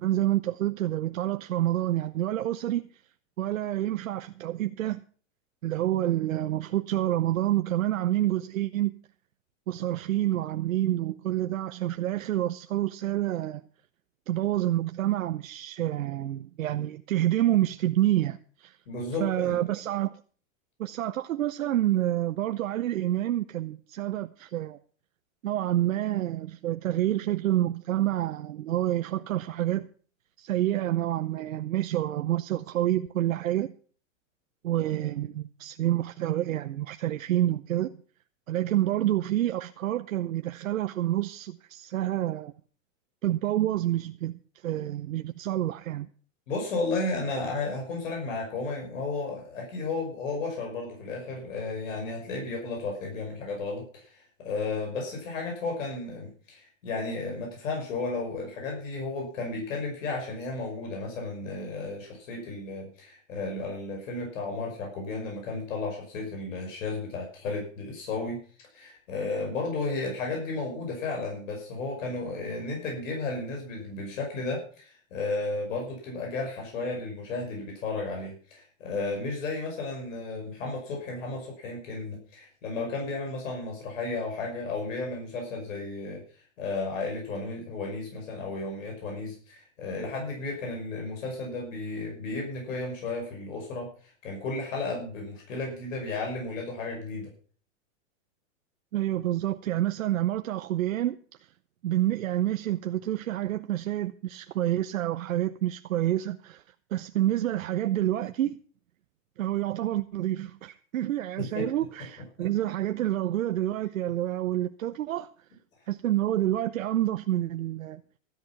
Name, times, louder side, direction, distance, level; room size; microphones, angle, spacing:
voice 1, 0.0-2.8 3.4-5.0 5.6-8.9 9.7-13.6 14.3-18.8 19.2-20.1 20.8-24.8 25.4-29.9 30.4-33.7 34.6-37.9 38.5-42.5 43.2-46.1 98.9-101.2 101.8-106.6 106.9-108.6 109.4-115.3 115.9-118.0, right 13 dB, 85° right, 0.8 m, -28 dB
voice 2, 18.9-19.6 46.5-68.4 68.7-86.2 86.6-97.3 111.4-111.7 112.4-112.5, left 3 dB, 75° left, 5.9 m, -33 dB
13.5 x 10.0 x 5.9 m
hypercardioid pair, 130°, 39 cm